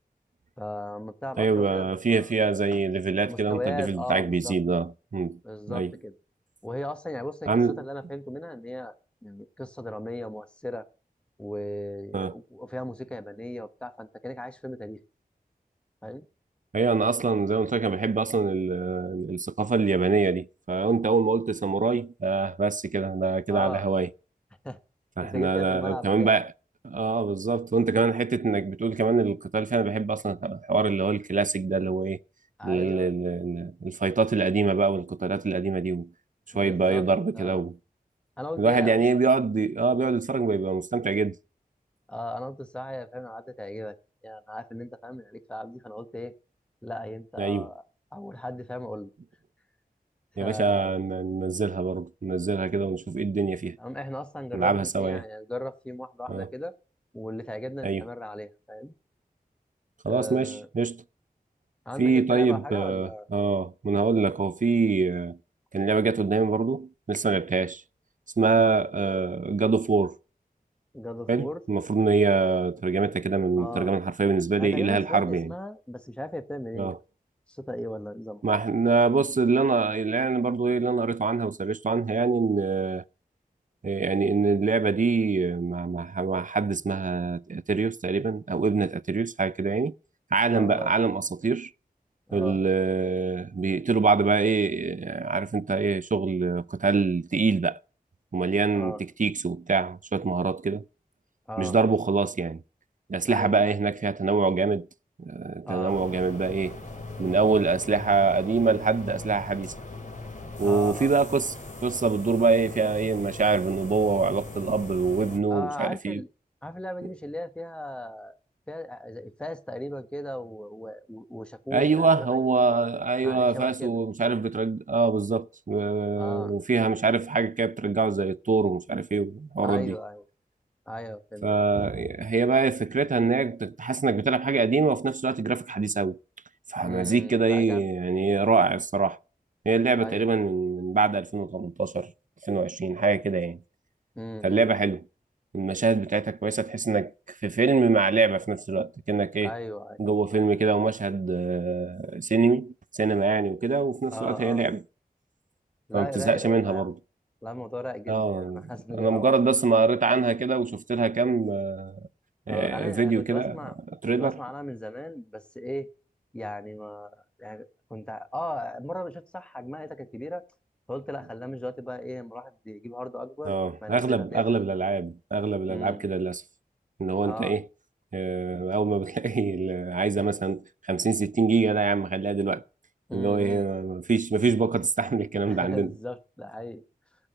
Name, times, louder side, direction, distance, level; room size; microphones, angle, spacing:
voice 1, 0.6-2.3 3.3-4.5 5.4-6.1 6.6-7.5 7.8-8.9 9.2-10.9 11.4-15.0 16.0-16.3 23.5-23.8 24.6-24.8 25.2-26.4 32.6-33.1 36.5-37.0 37.3-37.6 38.4-39.0 42.1-44.0 44.2-46.3 46.8-47.8 48.1-49.1 50.3-50.9 53.8-56.7 57.1-58.9 60.0-60.7 61.9-63.3 70.9-71.6 73.6-73.9 74.6-76.9 77.5-78.4 90.5-90.9 92.3-92.6 98.7-99.0 101.5-101.9 103.3-103.8 105.7-106.0 110.6-111.1 115.5-116.3 116.6-118.3 118.7-122.4 123.2-124.0 126.2-126.5 129.6-130.2 130.9-131.4 136.8-137.9 140.0-140.2 144.2-144.7 149.4-150.0 154.1-154.6 155.9-156.9 157.4-159.4 162.5-163.7 164.0-165.9 166.3-167.1 167.4-170.4 170.9-173.5 173.8-174.6 175.7-176.0 177.2-177.5 180.2-180.3 183.1-183.7 185.5-186.8, left 1 dB, 5° left, 1.0 m, -36 dB
voice 2, 1.4-5.4 5.7-5.9 7.5-7.8 12.1-12.3 16.7-24.1 25.2-26.5 26.8-32.2 32.6-36.1 36.5-37.7 38.6-41.4 47.4-47.7 50.4-53.8 54.5-55.2 56.3-56.5 57.8-58.0 60.0-61.0 62.0-65.4 65.7-67.8 68.4-70.2 71.3-75.5 76.8-77.0 78.4-83.0 83.8-89.9 90.3-91.7 92.3-97.8 98.3-100.8 101.6-102.6 103.1-104.9 105.2-106.8 107.2-109.7 110.6-111.6 111.8-116.2 121.7-130.0 131.4-136.2 136.7-139.2 139.7-142.1 142.4-143.6 144.4-145.0 145.5-149.5 150.0-154.8 155.9-157.0 158.1-162.0 162.5-163.6 164.0-164.4 173.4-176.4 177.0-177.6 178.1-182.6 183.1-185.9, right 4 dB, 55° right, 0.5 m, -25 dB
sound 1, 105.9-115.4, left 2 dB, 55° left, 2.9 m, -40 dB
13.0 x 8.5 x 6.7 m
wide cardioid pair, 60°, 16 cm